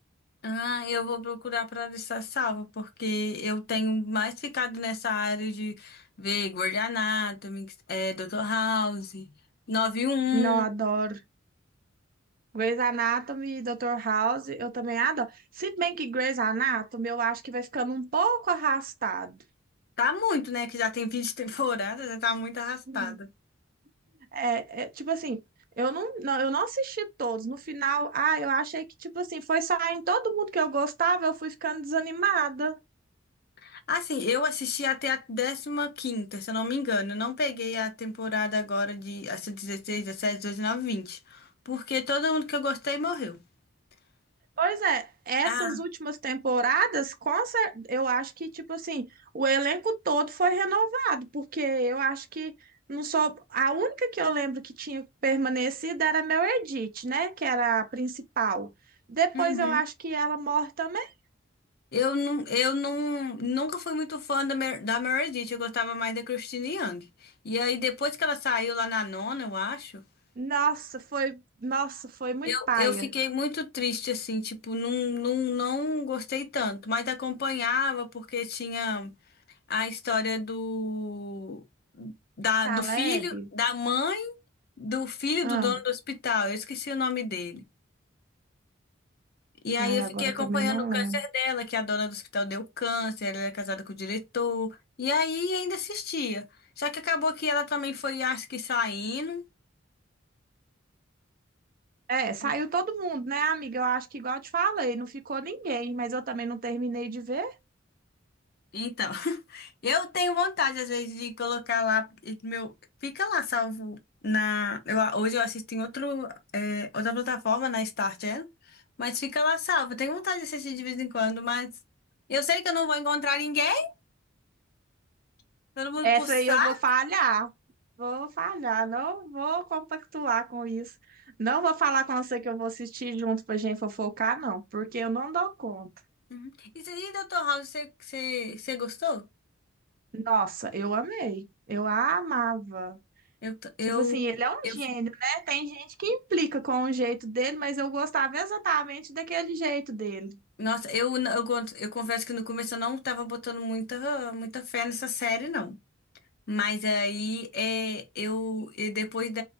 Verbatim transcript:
Ah, eu vou procurar para deixar salvo, porque eu tenho mais ficado nessa área de ver Grey's Anatomy, é, doutor House, nove Não, um um. adoro. Grey's Anatomy e doutor House, eu também adoro. Se bem que Grey's Anatomy, eu acho que vai ficando um pouco arrastado. Tá muito, né? Que já tem vinte temporadas, já tá muito arrastada. É, é, tipo assim, eu não, não, eu não assisti todos. No final, ah, eu achei que, tipo assim, foi saindo todo mundo que eu gostava, eu fui ficando desanimada. Assim, eu assisti até a décima quinta, se eu não me engano. Eu não peguei a temporada agora de essa dezesseis, dezessete, dezenove, vinte. Porque todo mundo que eu gostei morreu. Pois é, essas Ah, últimas temporadas, com cer- eu acho que, tipo assim, o elenco todo foi renovado, porque eu acho que não só. A única que eu lembro que tinha permanecido era a Meredith, né? Que era a principal. Depois eu uhum. acho que ela morre também. Eu, não, eu não, nunca fui muito fã da, Mer, da Meredith, eu gostava mais da Christine Young. E aí, depois que ela saiu lá na nona, eu acho, Nossa, foi. Nossa, foi muito eu, eu paia. fiquei muito triste, assim, tipo, não, não, não gostei tanto, mas acompanhava porque tinha a história do, da, do filho, Caleb. da mãe, do filho do dono Ah, do hospital, eu esqueci o nome dele. E aí ai, eu fiquei agora também acompanhando o não lembro. câncer dela, que a dona do hospital deu câncer, ela era casada com o diretor, e aí ainda assistia. Só que acabou que ela também foi, acho que saindo. É, saiu todo mundo, né, amiga? Eu acho que, igual eu te falei, não ficou ninguém, mas eu também não terminei de ver. Então, eu tenho vontade, às vezes, de colocar lá, e meu, fica lá salvo na. Eu, hoje eu assisto em outro, é, outra plataforma, na Star Channel, mas fica lá salvo. Eu tenho vontade de assistir de vez em quando, mas eu sei que eu não vou encontrar ninguém, todo mundo pro Essa aí eu vou saco. falhar. Vou falhar, não vou compactuar com isso. Não vou falar com você que eu vou assistir junto pra gente fofocar, não, porque eu não dou conta. Uhum. E, você- e doutor House, você, você, você gostou? Nossa, eu amei. Eu amava. Eu, t- Tipo assim, eu, ele é um eu, gênio, né? Tem gente que implica com o jeito dele, mas eu gostava exatamente daquele jeito dele. nossa, eu, n- eu, con- eu confesso que no começo eu não tava botando muita, muita fé nessa série, não. Mas aí, é, eu, e depois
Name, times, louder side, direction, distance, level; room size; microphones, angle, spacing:
voice 1, 0.4-9.2 9.7-10.7 20.0-23.3 33.6-43.4 45.4-45.8 59.3-59.8 61.9-69.9 72.4-79.1 79.7-81.6 82.0-82.1 82.4-84.4 84.8-87.6 89.6-94.7 95.0-96.4 96.8-99.4 102.4-102.5 108.7-112.7 113.0-114.0 114.2-118.5 119.0-121.7 122.3-123.9 125.8-126.8 136.3-139.2 143.4-144.2 144.6-144.8 150.6-155.8 156.5-159.4, left 4 dB, 55° left, 0.6 m, -29 dB
voice 2, 10.3-11.2 12.5-19.4 22.9-23.2 24.3-25.4 25.8-32.8 44.6-49.1 49.3-52.5 52.9-58.7 59.1-61.1 70.4-73.1 82.7-83.5 85.4-85.8 89.8-91.2 102.1-107.5 126.0-127.5 128.0-130.9 131.4-135.9 140.1-143.0 143.9-150.4, right 5 dB, 50° right, 0.6 m, -28 dB
4.2 x 2.3 x 2.4 m
head